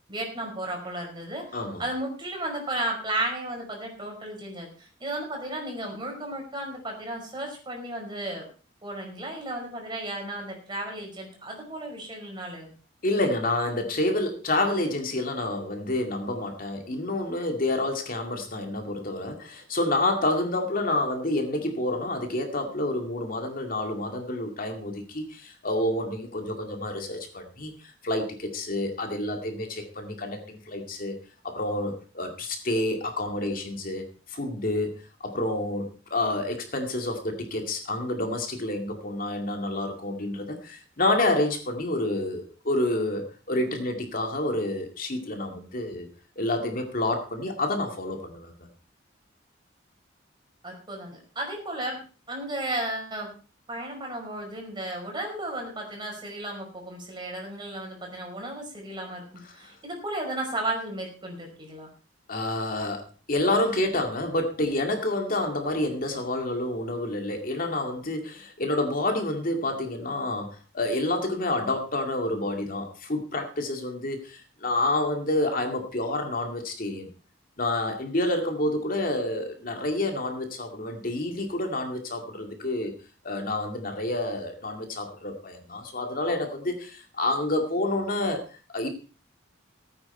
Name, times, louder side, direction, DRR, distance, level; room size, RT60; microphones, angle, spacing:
voice 1, 0.1-8.5 8.8-12.7 50.6-52.0 52.3-53.3 53.7-61.9, right 1 dB, 25° right, 1 dB, 5.3 m, -34 dB
voice 2, 1.5-1.8 13.0-31.2 31.4-46.1 46.4-48.7 59.5-59.7 62.3-77.1 77.6-82.9 83.2-88.4 88.7-88.9, left 1 dB, 50° left, 4 dB, 2.2 m, -28 dB
17.5 x 9.3 x 4.4 m, 0.37 s
head